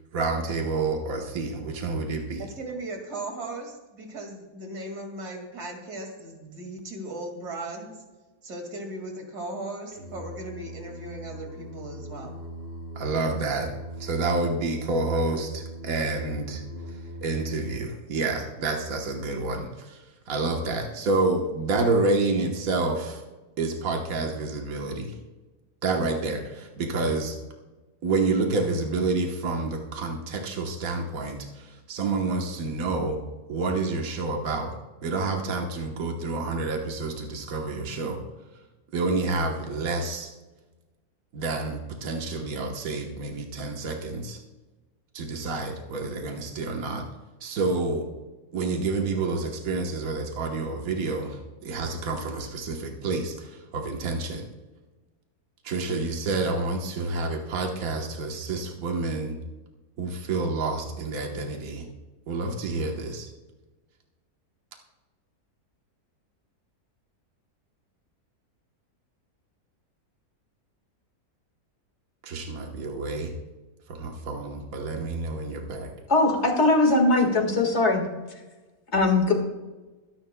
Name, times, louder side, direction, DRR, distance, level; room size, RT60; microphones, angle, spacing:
voice 1, 0.1-2.5 13.0-13.7 14.0-23.2 23.6-25.2 25.8-27.4 28.0-33.2 33.5-34.7 35.0-38.2 38.9-40.3 41.3-44.4 45.1-47.1 47.4-48.1 48.5-54.5 55.6-59.4 60.0-61.9 62.3-63.3 72.2-73.3 73.9-75.9, right 3 dB, 65° right, 1 dB, 1.6 m, -29 dB
voice 2, 2.4-8.0 8.4-12.4, right 2 dB, 80° right, 3 dB, 2.8 m, -37 dB
Singing, 9.9-17.8, right 1 dB, 35° right, 3.9 m, -40 dB
voice 3, 76.1-78.0 78.9-79.3, left 2 dB, 45° left, 3 dB, 2.0 m, -20 dB
22.0 x 10.5 x 2.2 m, 1.2 s
omnidirectional pair, 1.6 m